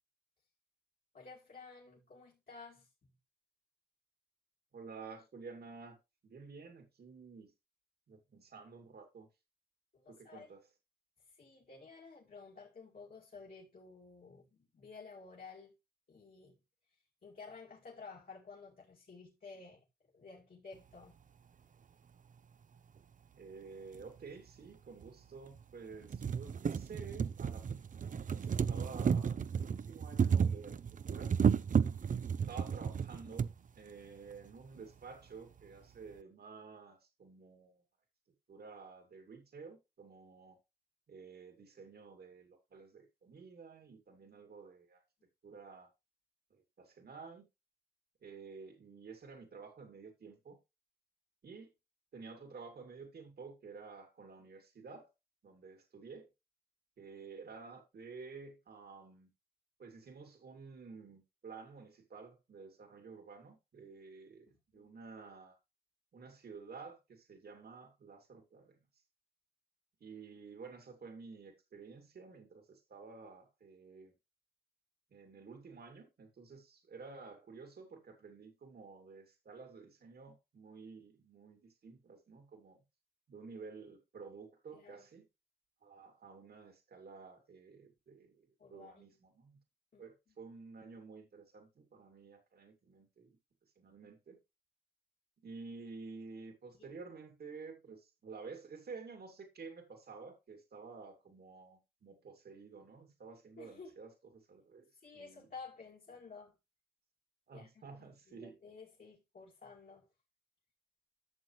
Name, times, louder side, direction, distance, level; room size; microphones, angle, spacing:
voice 1, 1.1-3.1 9.9-10.5 11.2-15.7 16.1-16.6 16.9-19.9 20.1-21.2 64.7-64.9 84.7-85.1 88.6-89.1 89.9-90.0 96.7-96.9 103.6-104.0 105.0-106.6 107.5-110.1, left 4 dB, 60° left, 2.4 m, -53 dB
voice 2, 4.7-6.0 6.2-7.5 8.1-9.3 10.1-10.6 23.4-27.7 28.1-30.7 31.1-31.3 32.5-33.5 33.8-37.8 38.5-40.6 41.1-45.0 45.4-45.9 46.8-47.4 48.2-50.6 51.4-51.7 52.1-55.1 55.4-56.3 57.0-59.3 59.8-64.5 64.7-65.6 66.1-68.8 70.0-74.1 75.1-82.8 83.3-85.3 85.8-89.6 90.0-93.4 93.8-94.4 95.4-104.1 104.3-105.4 107.5-108.6, right 4 dB, 70° right, 2.5 m, -51 dB
sound 1, 23.9-24.0 25.0-25.1 25.6-25.7 25.9-33.5 34.4-34.5 34.8-34.9, right 7 dB, 50° right, 0.6 m, -33 dB
12.0 x 6.8 x 3.1 m
cardioid pair, 60°, 17 cm